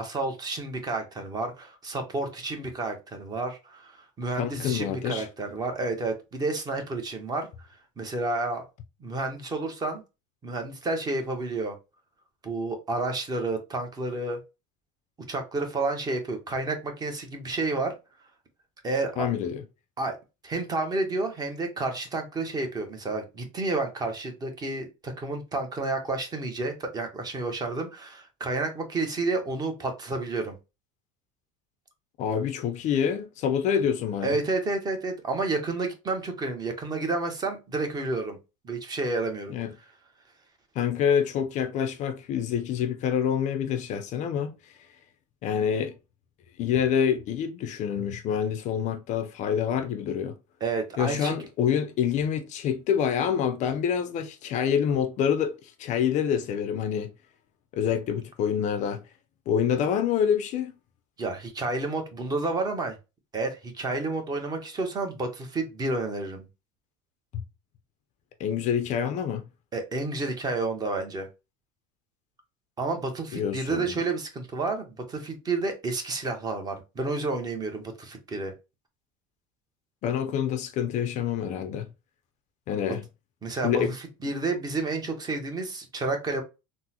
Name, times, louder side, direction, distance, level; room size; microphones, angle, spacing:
voice 1, 0.0-7.5 8.0-8.6 9.0-10.0 10.4-11.8 12.4-14.4 15.3-17.9 18.8-19.3 20.0-20.2 20.4-30.6 34.2-38.4 38.6-39.6 50.6-51.3 61.2-63.0 63.3-66.5 69.7-71.3 72.8-78.5 83.4-86.4, right 3 dB, 20° right, 0.8 m, -30 dB
voice 2, 4.4-5.3 19.2-19.6 32.2-34.4 39.5-39.7 40.8-44.5 45.4-45.9 46.6-50.4 51.0-55.5 55.8-57.1 57.7-59.0 59.5-60.7 67.3-67.4 68.4-69.5 73.3-74.0 80.0-81.9 82.7-83.0 83.6-83.9, left 8 dB, 45° left, 0.4 m, -27 dB
3.7 x 2.0 x 2.8 m
supercardioid pair, 125°, 17 cm